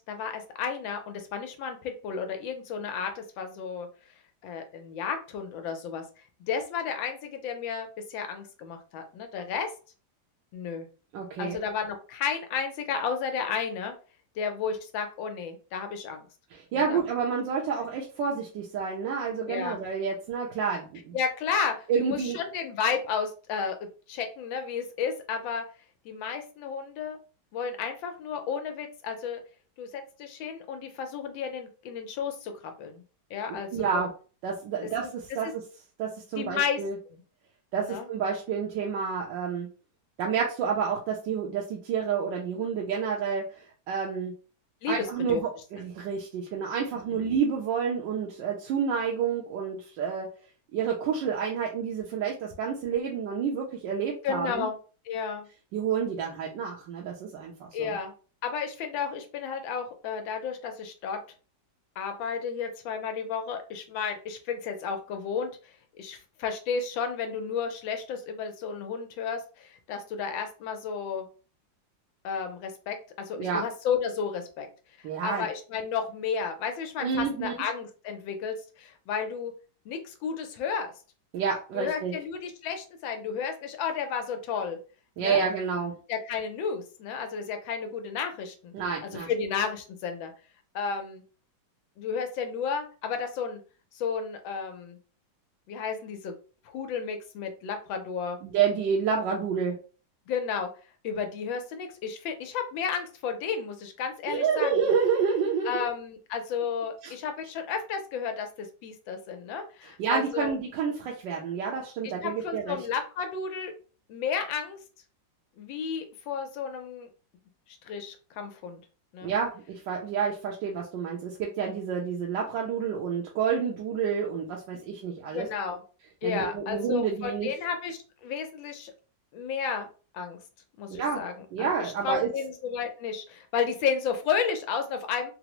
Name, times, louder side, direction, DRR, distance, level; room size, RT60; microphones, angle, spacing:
voice 1, 0.1-3.9 4.4-6.0 6.5-9.7 10.5-10.9 11.4-13.9 14.4-16.3 16.8-17.0 17.7-17.8 19.5-19.8 21.1-23.8 24.1-25.6 26.0-27.2 27.5-29.4 29.8-33.0 33.3-34.1 34.8-35.1 36.4-36.8 37.1-37.2 37.8-38.1 44.8-45.4 47.1-47.3 54.2-54.8 55.1-55.5 57.7-58.1 58.4-61.2 62.0-71.3 72.2-74.7 75.0-79.5 79.9-80.9 81.7-84.8 85.2-85.4 86.1-88.7 89.0-90.3 90.7-91.2 92.0-93.6 93.9-95.0 95.7-96.3 96.6-98.4 100.3-100.7 101.0-104.7 105.6-110.5 112.0-113.7 114.1-114.8 115.6-117.1 117.7-118.8 119.1-119.3 125.3-125.8 126.2-128.9 129.3-129.9 130.1-130.4 130.8-131.3 131.6-135.3, left 6 dB, 90° left, 6 dB, 1.4 m, -32 dB
voice 2, 11.1-11.6 16.5-21.1 21.9-22.4 33.5-34.1 34.4-35.5 36.0-37.0 37.7-39.7 40.2-44.3 44.9-50.3 50.7-54.7 55.7-57.9 73.4-73.6 75.0-75.5 77.0-77.5 81.3-82.1 85.2-85.9 88.7-89.3 98.4-99.7 104.3-105.8 107.0-107.1 110.0-112.8 119.2-125.5 126.2-127.5 130.9-131.2 131.5-132.3, right 6 dB, 80° right, -2 dB, 1.3 m, -29 dB
3.8 x 2.0 x 2.9 m, 0.37 s
omnidirectional pair, 2.0 m